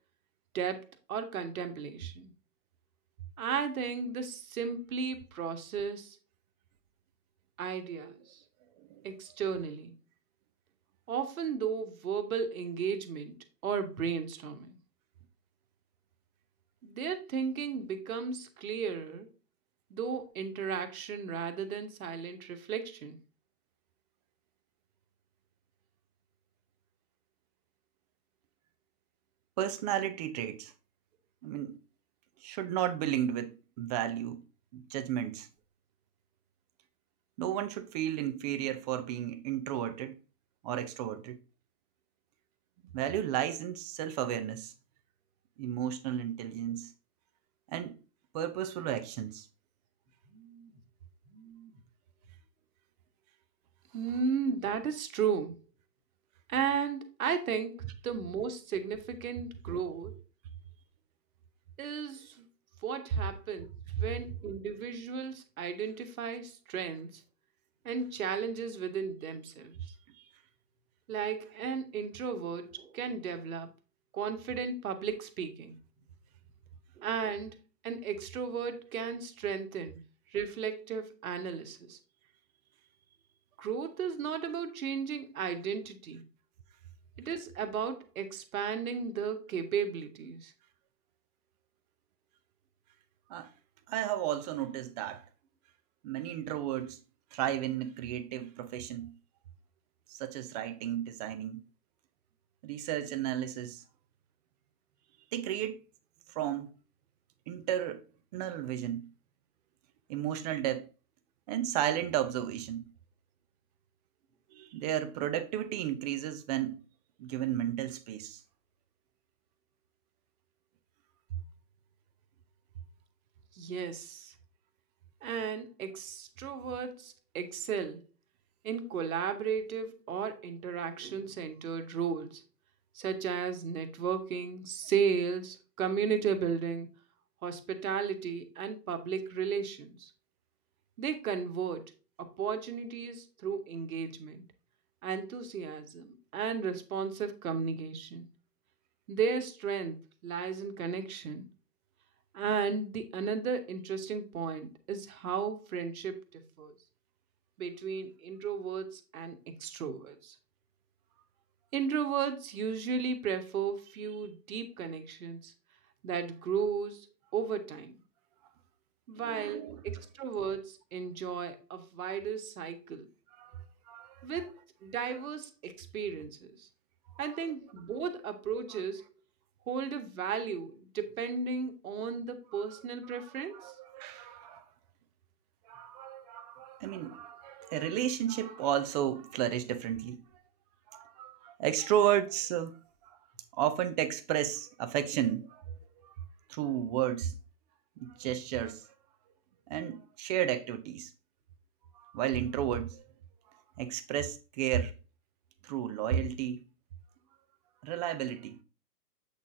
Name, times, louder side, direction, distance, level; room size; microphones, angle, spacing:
voice 1, 0.5-2.3 3.4-6.2 7.6-8.4 9.0-9.9 11.1-13.3 13.6-14.8 16.8-19.3 19.9-23.2 50.3-50.8 51.3-51.8 53.9-55.6 56.5-60.2 61.8-62.5 62.8-63.7 64.0-67.2 67.9-69.8 71.1-73.7 74.1-75.8 77.0-77.5 77.8-80.0 80.3-82.0 83.6-86.2 87.2-90.5 123.5-124.3 125.2-128.1 128.6-132.4 133.0-136.9 137.4-140.1 141.0-141.9 142.2-144.5 145.0-148.3 149.1-151.5 152.3-156.7 157.6-160.4 161.7-165.5 166.0-167.1 167.3-168.0 169.1-173.1 174.2-174.6 174.8-176.7 177.2-179.0 179.7-183.7, right 6 dB, 55° right, 1.6 m, -35 dB
voice 2, 29.6-30.7 31.4-31.8 32.4-34.4 34.7-35.5 37.4-40.2 40.6-41.4 42.9-44.7 45.6-46.9 47.7-48.0 48.3-49.5 93.3-93.5 93.9-95.2 96.0-97.0 97.3-99.1 100.1-101.6 102.6-103.8 105.3-105.8 106.3-106.7 107.5-108.0 108.3-109.1 110.1-110.9 111.5-112.8 114.5-116.8 117.2-118.4 121.3-121.4 169.2-169.8 173.4-174.3 177.2-177.3 183.1-183.2 183.5-184.6 185.7-190.2 190.9-192.7 193.0-193.2 193.5-195.7 196.0-196.1 196.5-197.4 198.0-198.9 199.7-201.1 201.9-203.0 203.8-204.9 205.6-206.6 207.8-208.6, right 11 dB, 25° right, 0.7 m, -33 dB
8.1 x 4.1 x 3.8 m
hypercardioid pair, 130°, 49 cm